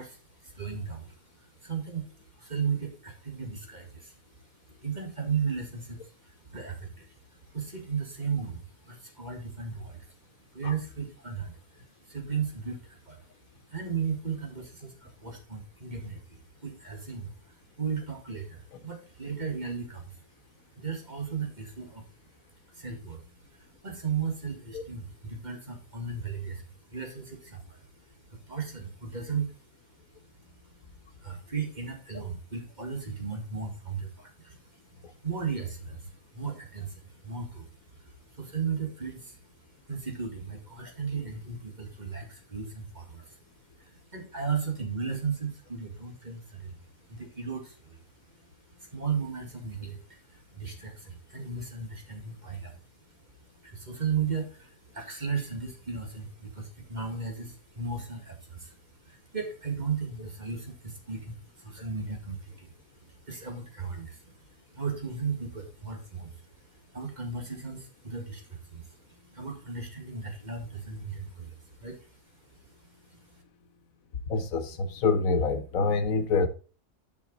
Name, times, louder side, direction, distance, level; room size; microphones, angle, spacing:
voice 1, 0.0-10.2 10.5-13.3 13.7-20.2 20.8-22.0 22.7-29.6 30.1-30.2 31.2-39.4 39.9-43.4 43.8-48.0 48.3-48.5 48.7-52.8 53.6-62.7 63.0-72.1 72.5-72.7 73.1-73.4, right 6 dB, 30° right, 2.1 m, -36 dB
voice 2, 74.3-76.5, left 4 dB, 80° left, 1.5 m, -26 dB
10.5 x 6.0 x 3.9 m
omnidirectional pair, 1.4 m